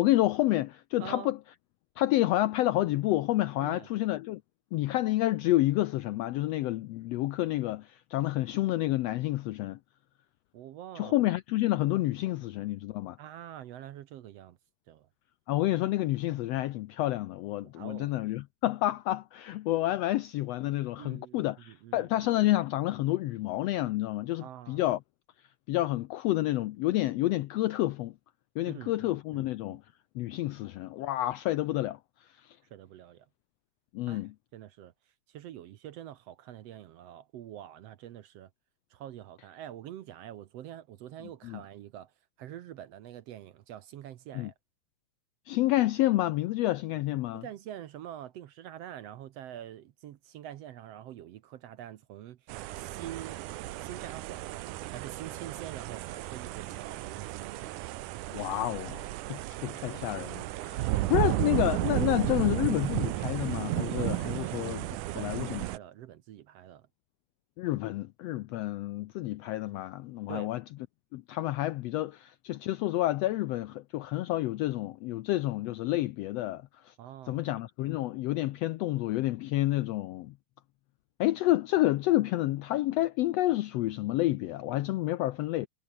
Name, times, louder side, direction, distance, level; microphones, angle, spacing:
voice 1, 0.0-1.4 2.0-4.4 4.7-9.8 10.9-13.2 15.5-25.0 25.7-28.1 28.6-29.8 30.1-32.0 32.4-32.6 33.9-34.3 41.4-41.6 44.3-44.5 45.5-47.4 58.3-64.8 65.1-65.6 67.6-70.6 71.1-76.9 77.3-80.3 81.2-85.7, left 16 dB, 80° left, 1.5 m, -29 dB
voice 2, 1.0-1.3 3.6-3.9 10.5-11.2 13.2-14.6 14.9-15.1 17.6-18.1 21.0-22.3 24.4-24.8 28.7-29.8 32.7-33.2 34.1-34.2 34.5-34.9 35.3-38.5 38.9-42.1 42.4-44.5 47.3-52.4 52.7-53.4 53.8-57.8 64.4-64.6 65.0-66.9 70.3-70.5 77.0-77.4, right 11 dB, 70° right, 1.8 m, -45 dB
sound 1, 52.5-65.8, right 16 dB, 90° right, 2.4 m, -33 dB
omnidirectional pair, 3.5 m